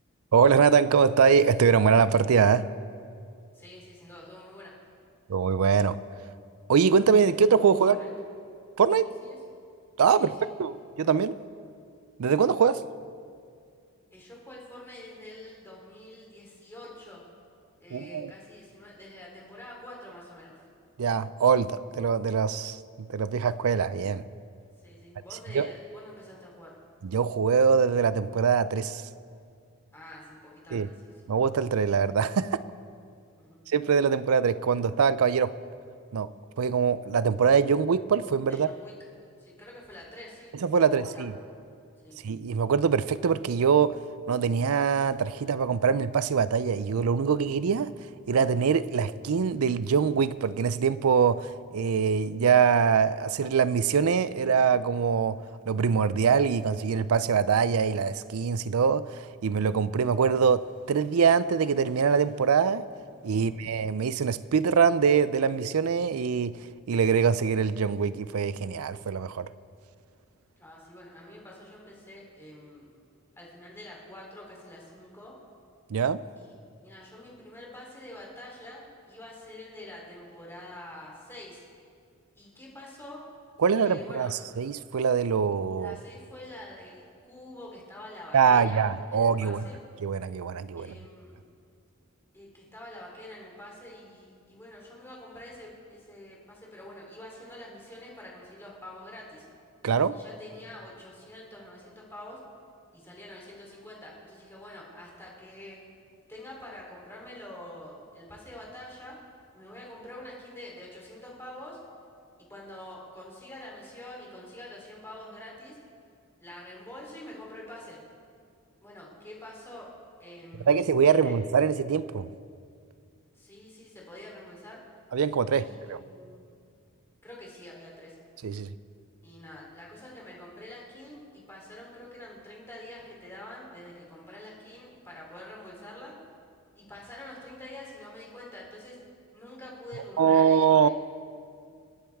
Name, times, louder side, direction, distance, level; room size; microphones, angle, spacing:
voice 1, 0.3-2.7 5.3-6.0 6.7-8.0 8.8-9.1 10.0-11.4 12.2-12.8 17.9-18.3 21.0-24.2 25.5-25.7 27.1-29.0 30.7-30.9 31.3-32.6 33.7-35.5 36.1-36.3 36.6-38.7 40.6-41.3 42.2-44.0 44.3-47.9 48.3-55.4 55.7-62.8 63.2-66.6 66.9-69.5 75.9-76.2 83.6-85.9 88.3-89.6 90.0-90.9 99.8-100.2 120.7-122.3 125.1-126.0 128.4-128.7 140.2-140.9, right 6 dB, 85° right, 0.4 m, -23 dB
voice 2, 3.5-4.7 7.8-8.1 9.0-9.4 10.1-10.5 14.1-17.2 17.8-20.6 24.8-26.7 29.9-31.1 33.4-33.6 38.5-38.9 39.4-40.5 40.8-41.3 42.0-42.2 63.3-63.7 70.6-72.9 73.3-75.3 76.3-81.6 82.4-83.2 83.7-84.3 85.8-88.8 89.1-89.8 90.8-91.4 92.3-99.5 100.1-102.4 102.9-105.8 106.3-109.2 109.5-111.8 112.4-115.8 116.4-118.0 118.8-119.9 120.2-121.3 123.3-124.8 125.6-126.5 127.2-128.2 129.2-136.2 136.7-139.0 139.3-140.9, left 1 dB, 10° left, 3.3 m, -46 dB
28.0 x 10.5 x 3.5 m
head